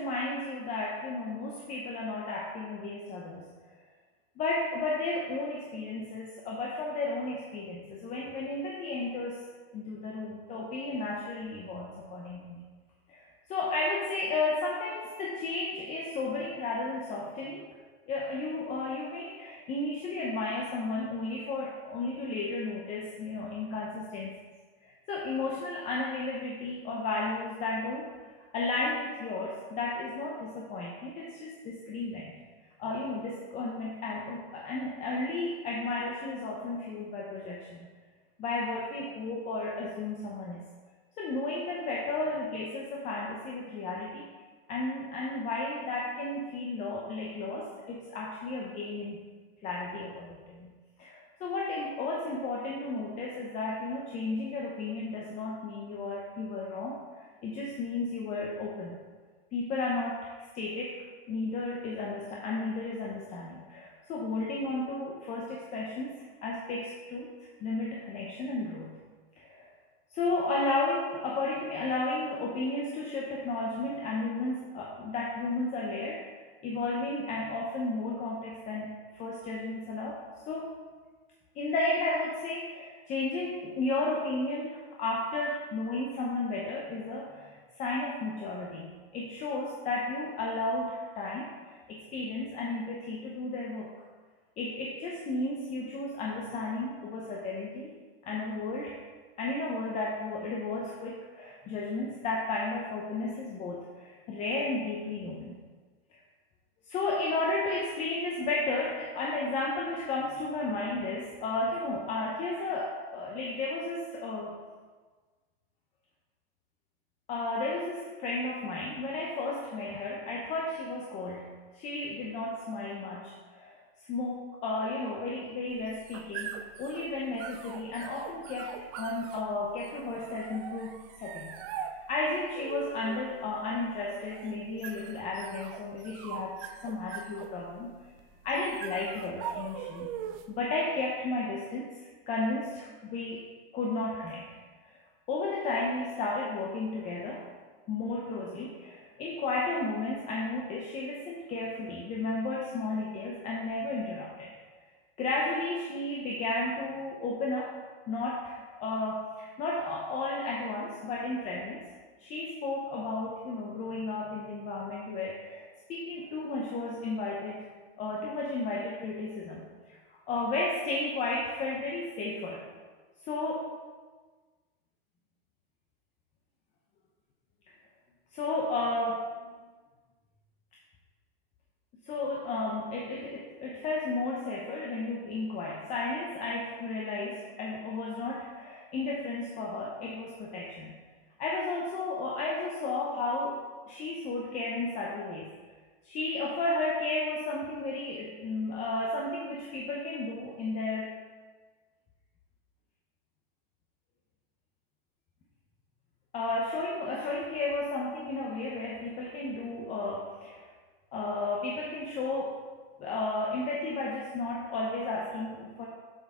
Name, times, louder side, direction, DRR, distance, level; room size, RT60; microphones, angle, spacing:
voice 1, 0.0-3.5 4.4-9.4 9.7-12.6 13.1-17.7 18.1-24.3 24.8-32.3 32.8-37.9 38.4-40.6 41.2-44.2 44.7-49.2 49.6-50.7 51.0-59.0 59.5-69.0 69.4-69.7 70.1-80.2 80.5-80.7 81.5-93.9 94.6-98.0 98.2-99.0 99.4-105.6 106.1-106.2 106.9-114.5 117.3-123.8 124.1-137.9 138.4-140.1 140.5-141.9 142.3-143.4 143.7-144.5 144.9-145.0 145.3-147.5 147.9-154.5 155.2-157.8 158.1-161.8 162.2-165.6 165.9-167.7 168.0-172.7 173.2-173.7 178.3-179.5 182.0-190.9 191.4-193.6 193.9-195.5 196.0-201.2 206.3-210.7 211.1-212.6 213.0-215.9, left 2 dB, 25° left, -2 dB, 0.8 m, -33 dB
sound 1, 125.7-140.6, right 8 dB, 35° right, 0.4 m, -42 dB
7.9 x 6.1 x 3.7 m, 1.4 s
supercardioid pair, 155°, 29 cm